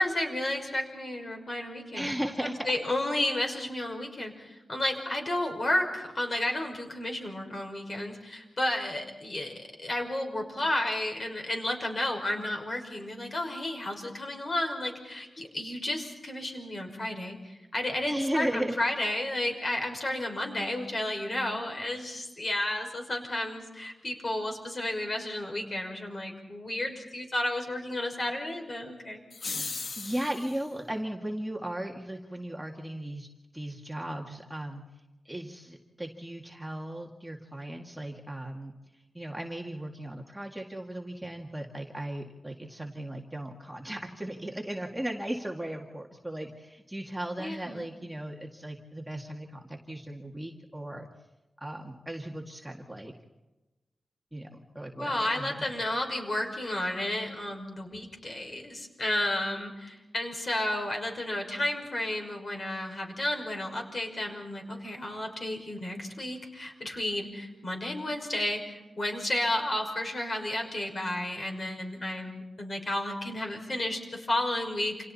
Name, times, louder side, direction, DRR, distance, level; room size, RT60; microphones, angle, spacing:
voice 1, 0.0-2.1 2.4-9.5 9.8-29.2 47.4-47.8 55.0-75.0, left 1 dB, 35° left, 3 dB, 5.9 m, -32 dB
voice 2, 1.9-2.7 18.0-18.8 29.8-33.3 33.5-34.8 35.2-51.1 51.6-53.1 54.3-55.7, right 1 dB, 5° right, 0 dB, 2.0 m, -36 dB
sound 1, 29.3-30.6, left 4 dB, 60° left, 1.6 m, -37 dB
30.0 x 27.5 x 4.2 m, 1.1 s
wide cardioid pair, 140°, 0 cm